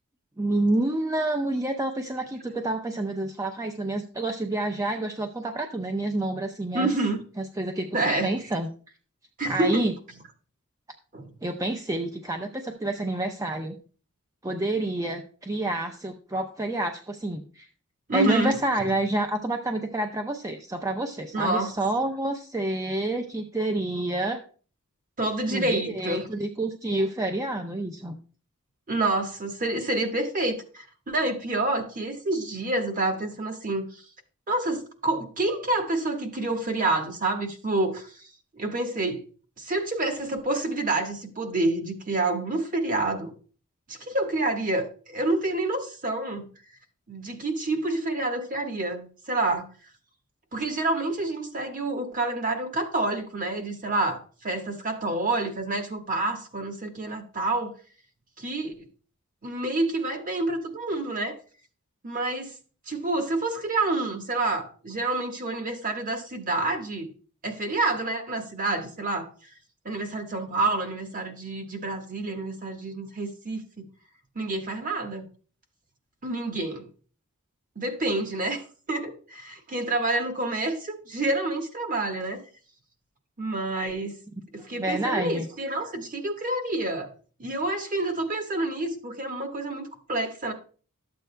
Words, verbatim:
Menina, mulher, tava pensando aqui, tudo que eu tava pensando, meu Deus, falar com isso. Na minha, eu gosto de viajar e gosto logo de contar pra tu, né? Minhas nombras, assim, minhas, Uhum. minhas coisas aqui que eu fico É. pensando. Aí, eu pensei que cada pessoa que tivesse aniversário poderia criar seu próprio feriado. Tipo assim, é meu Uhum. aniversário, aí já automaticamente é feriado pra você, só pra você, sabe? Nossa, Só você que teria todo o direito. direito de curtir o feriado, isso. Nossa, seria, seria perfeito. Não, e pior que esses dias eu tava pensando assim, nossa, co- quem que é a pessoa que criou o feriado, sabe? Tipo, eu pensei, se eu tivesse essa possibilidade, esse poder de criar algum feriado, de que que eu criaria? Eu não tenho nem noção de que tipo de feriado eu criaria. Sei lá. Porque geralmente a gente segue o, o calendário católico, né? De, sei lá, festas católicas, né? Tipo Páscoa, não sei o que, Natal, que meio que vai bem pra todo mundo, né? Mas, tipo, se eu fosse criar um, sei lá, geralmente o aniversário da cidade é feriado, né? Na cidade, sei lá, aniversário de São Paulo, aniversário de, de Brasília, aniversário de Recife. Ninguém faz nada. Ninguém. Depende, né? Quem trabalha no comércio geralmente trabalha, né? Mas eu fiquei pensando nisso. Verdade. Fiquei, nossa, de que que eu criaria? E eu acho que ainda tô pensando nisso, porque é uma coisa muito complexa, né?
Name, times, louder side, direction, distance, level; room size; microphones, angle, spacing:
voice 1, 0.4-6.9 7.4-8.7 9.5-9.9 11.4-13.7 14.4-17.7 18.1-24.4 25.5-28.2 84.8-85.4, right 2 dB, 15° right, 0.6 m, -28 dB
voice 2, 6.7-7.2 7.9-8.3 9.4-9.9 11.1-11.3 18.1-18.6 21.3-21.7 25.2-26.3 28.9-34.0 34.5-38.1 38.5-39.2 39.6-43.3 43.9-46.5 47.1-49.7 50.5-57.7 58.4-58.7 59.4-61.3 62.0-62.5 62.9-67.1 67.4-69.3 69.8-73.9 74.3-75.3 76.2-76.8 77.7-78.6 78.9-82.4 83.4-84.1 84.5-87.1 87.4-90.5, right 2 dB, 40° right, 1.4 m, -28 dB
13.0 x 7.8 x 2.2 m
head